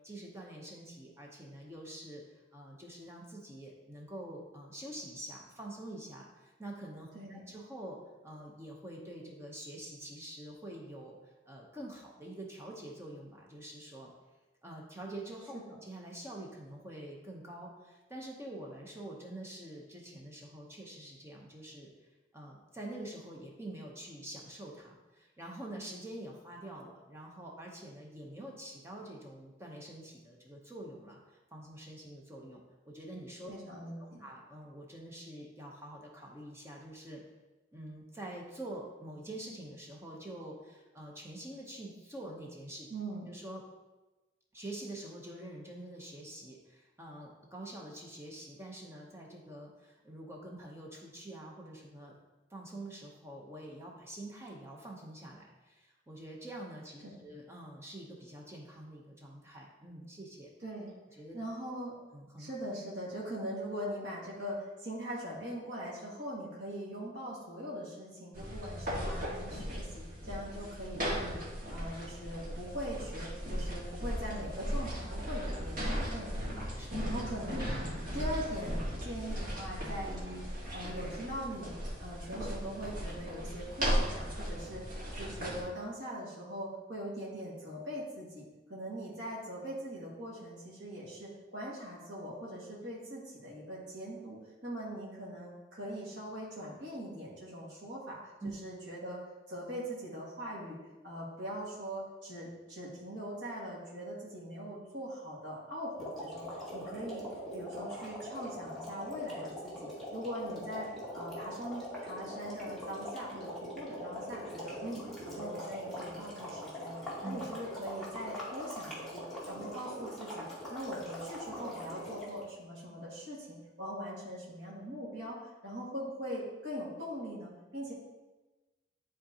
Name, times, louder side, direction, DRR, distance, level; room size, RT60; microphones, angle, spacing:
voice 1, 0.0-14.1 14.6-21.9 22.3-32.6 32.8-33.5 34.0-37.2 37.7-42.9 43.3-43.6 44.5-52.1 52.5-60.5 61.2-61.4 62.1-62.5 76.8-77.1 77.8-78.1 98.4-98.5 117.2-117.5, right 1 dB, 15° right, -1 dB, 0.8 m, -46 dB
voice 2, 33.5-34.2 42.9-43.3 57.0-57.1 60.6-60.9 61.3-61.9 62.4-71.4 71.7-77.7 78.1-80.4 80.7-81.7 82.0-84.8 85.1-88.4 88.7-98.2 98.4-99.2 99.5-100.8 101.0-107.3 107.5-125.4 125.6-127.9, equal, 70° right, -7 dB, 1.8 m, -41 dB
sound 1, 68.3-85.6, equal, 45° right, 1.6 m, -37 dB
sound 2, 106.0-122.4, equal, ahead, 1.5 m, -42 dB
10.5 x 3.8 x 2.8 m, 1.1 s
head